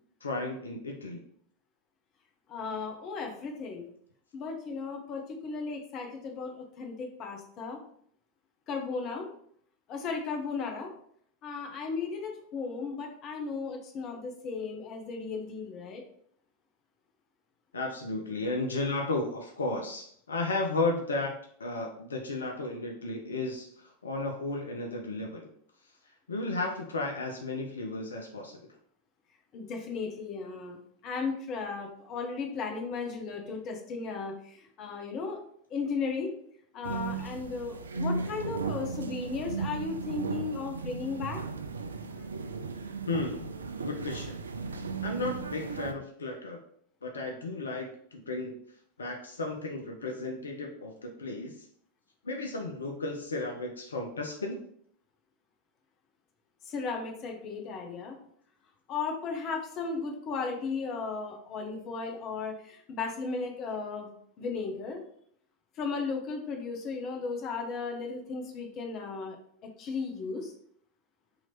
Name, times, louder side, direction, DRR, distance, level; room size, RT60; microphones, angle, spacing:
voice 1, 0.2-1.2 17.7-21.3 21.6-25.5 26.3-28.6 43.1-43.5 43.8-44.4 45.0-46.6 47.0-48.6 49.0-51.5 52.2-54.6, left 2 dB, 70° left, 1 dB, 0.5 m, -34 dB
voice 2, 2.5-3.9 4.3-7.8 8.7-9.3 9.9-10.9 11.4-16.0 29.5-35.4 35.7-36.3 36.7-41.4 56.7-58.2 58.9-64.1 64.4-65.0 65.8-69.4 69.8-70.5, left 4 dB, 35° left, 3 dB, 0.7 m, -35 dB
sound 1, 36.8-45.9, right 4 dB, 70° right, 0.3 m, -36 dB
2.9 x 2.8 x 4.2 m, 0.65 s
figure-of-eight pair, 90°, 0 cm